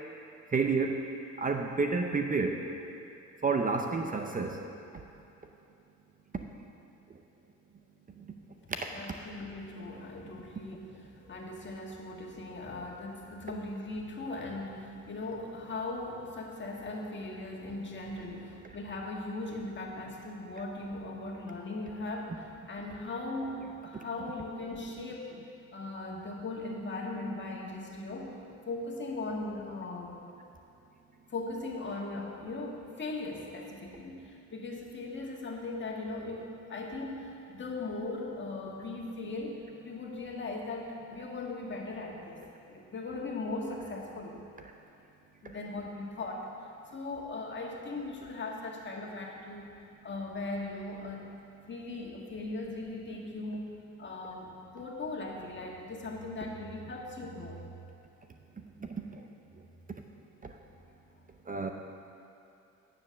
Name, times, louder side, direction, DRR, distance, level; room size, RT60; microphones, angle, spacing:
voice 1, 0.5-1.0 1.4-2.7 3.4-4.6 8.3-8.4 58.8-59.2 60.4-60.5 61.5-61.7, right 4 dB, 30° right, 4 dB, 0.7 m, -30 dB
voice 2, 8.6-25.3 25.7-28.4 28.7-30.2 31.3-42.4 42.7-44.4 45.4-46.5 46.9-49.7 50.0-51.3 51.6-53.7 54.0-57.7, left 2 dB, 40° left, -1 dB, 1.7 m, -39 dB
9.2 x 7.6 x 6.3 m, 2.7 s
cardioid pair, 90°, 30 cm